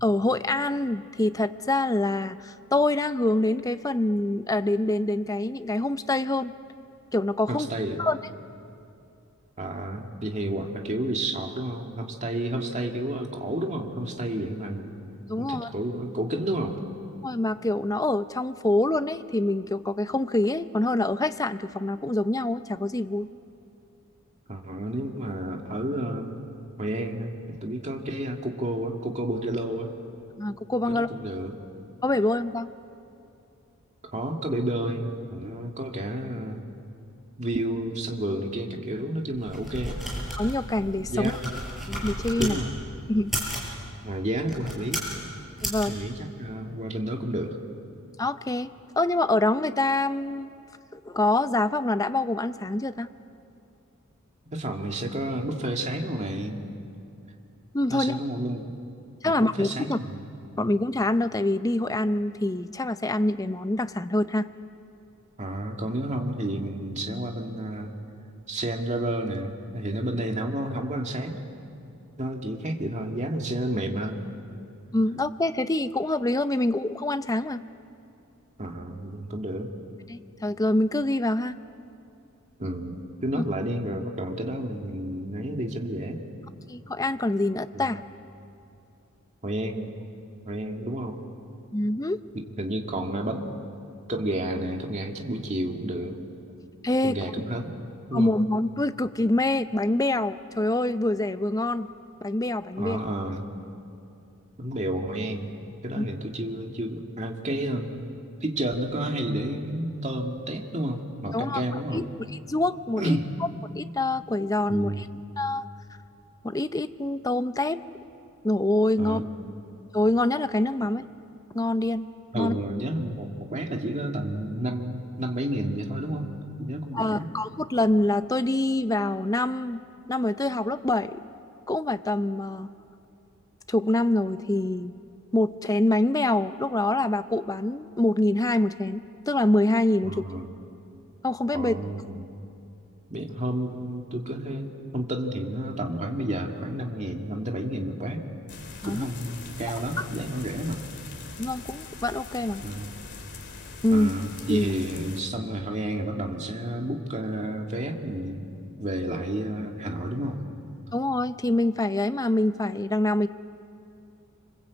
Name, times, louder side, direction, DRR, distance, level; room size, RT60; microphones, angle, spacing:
voice 1, 0.0-6.5 7.1-7.7 8.0-8.2 15.3-15.7 17.2-23.3 30.4-31.1 32.0-32.7 40.4-41.4 41.9-42.6 43.1-43.3 45.6-45.9 48.2-48.7 49.0-50.5 50.9-53.1 57.7-58.2 59.2-60.0 60.6-64.5 74.9-77.6 80.1-81.6 83.4-83.5 86.7-88.0 91.7-92.2 96.8-97.2 98.1-101.9 102.2-103.0 106.0-106.1 111.3-111.6 111.9-112.1 112.5-113.2 113.8-115.0 115.4-115.6 116.4-117.8 118.4-119.2 119.9-121.0 121.5-122.1 122.3-122.6 126.9-129.8 130.1-131.2 131.7-132.7 133.7-134.9 135.3-140.2 141.2-141.8 148.8-149.1 151.4-152.6 153.8-154.1 154.5-154.7 160.9-163.3, left 2 dB, 15° left, 11 dB, 0.6 m, -25 dB
voice 2, 7.5-8.0 9.6-14.9 15.4-16.8 24.5-26.5 26.8-29.9 30.9-31.5 34.0-36.6 37.4-40.0 41.1-41.4 42.4-42.8 44.0-45.0 45.9-47.6 54.5-56.6 57.9-58.8 59.2-60.2 65.4-67.9 68.5-71.4 72.2-74.2 78.6-79.7 82.6-86.2 87.7-87.9 89.4-89.9 90.5-91.2 92.3-93.5 94.1-96.2 97.0-97.7 98.1-98.4 102.8-103.4 104.6-105.5 105.8-108.0 108.4-112.0 113.0-113.3 114.7-115.1 119.0-119.4 122.3-126.3 126.6-127.3 140.1-140.5 141.5-142.2 143.1-148.3 148.8-150.8 152.6-152.9 153.9-158.5 158.8-160.4, right 1 dB, 35° right, 2 dB, 2.1 m, -31 dB
sound 1, 39.3-42.6 43.2-43.7 44.4-45.2 45.6-45.9, equal, ahead, 6.2 m, -33 dB
sound 2, 148.5-155.2, left 4 dB, 55° left, 2.3 m, -42 dB
27.5 x 26.0 x 8.3 m, 2.6 s
head